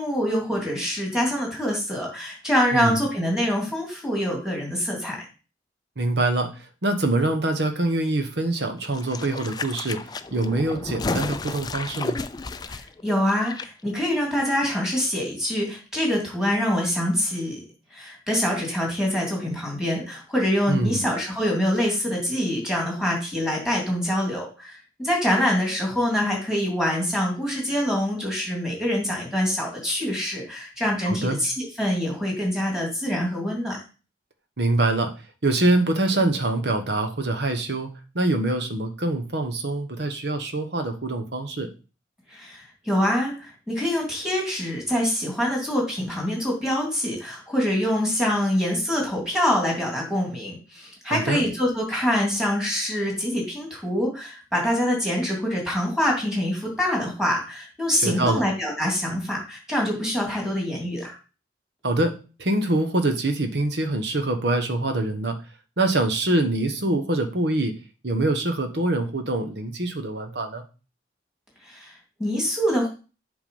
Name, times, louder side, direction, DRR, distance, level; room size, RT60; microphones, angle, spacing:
voice 1, 0.0-5.2 12.7-17.6 17.9-33.8 42.3-61.2 71.6-72.9, equal, 5° right, -2 dB, 2.7 m, -25 dB
voice 2, 2.7-3.0 6.0-10.0 10.3-12.2 20.7-21.1 31.1-31.4 34.6-35.1 35.4-37.9 38.1-41.7 51.1-51.4 58.0-58.4 61.8-65.4 65.8-67.7 68.0-70.6, right 2 dB, 65° right, 5 dB, 1.2 m, -24 dB
sound 1, 8.8-13.7 13.9-14.0, left 3 dB, 20° left, 0.4 m, -32 dB
8.1 x 3.6 x 5.4 m, 0.34 s
head